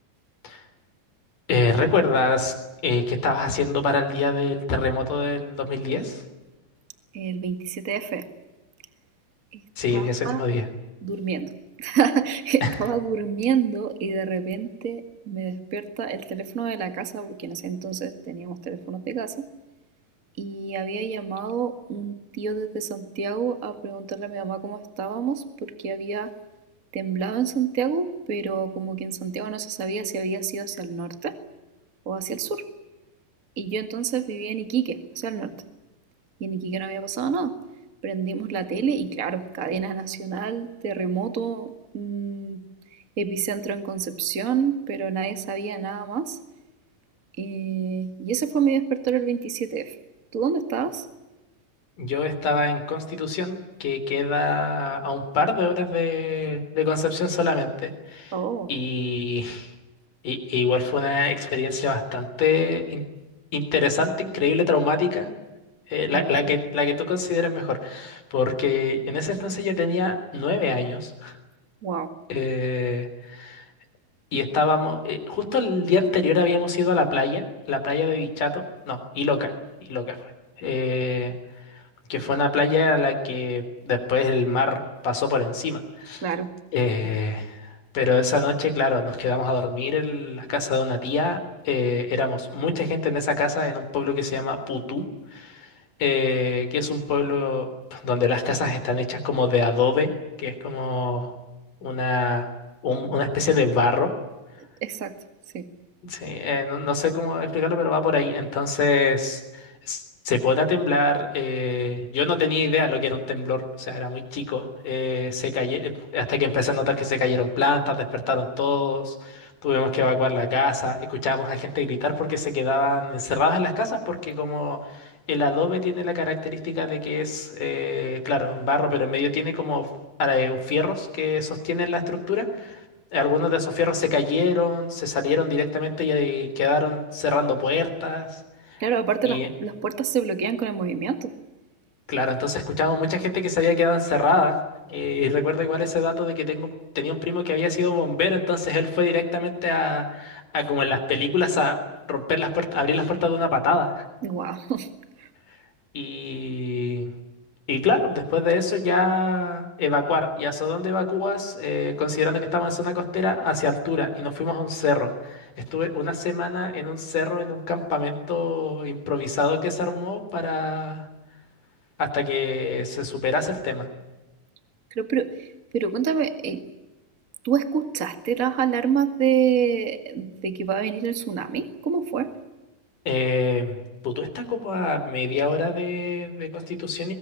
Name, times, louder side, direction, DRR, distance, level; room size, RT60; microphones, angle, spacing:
voice 1, 1.5-2.5 2.8-6.2 9.8-10.7 12.6-12.7 52.0-58.3 58.7-59.7 60.2-63.0 63.5-65.3 65.9-71.3 72.3-73.6 74.3-79.5 79.8-80.3 80.6-81.3 82.1-86.2 86.7-87.7 87.9-91.4 91.6-95.1 95.3-95.7 96.0-100.1 100.4-101.3 101.8-102.5 102.8-104.1 106.0-129.9 130.2-132.8 133.1-138.4 138.7-138.8 139.3-139.5 142.1-144.6 144.9-151.8 152.1-154.0 155.9-157.1 157.7-165.5 165.7-171.0 172.0-173.9 183.1-183.8 184.0-187.1, left 4 dB, 70° left, 8 dB, 5.1 m, -24 dB
voice 2, 7.1-8.3 9.5-9.6 9.9-10.4 11.0-11.5 11.8-19.3 20.4-26.3 26.9-31.4 32.1-32.7 33.6-35.5 36.4-37.5 38.0-42.6 42.9-46.4 47.4-50.0 50.3-51.1 58.3-58.7 66.1-66.5 71.8-72.1 86.2-86.5 104.8-105.1 105.5-105.7 138.8-141.3 154.2-154.9 155.2-155.3 175.0-175.5 175.7-176.6 177.4-182.3, right 7 dB, 30° right, 9 dB, 1.8 m, -27 dB
24.5 x 21.5 x 10.0 m, 1.0 s
omnidirectional pair, 3.9 m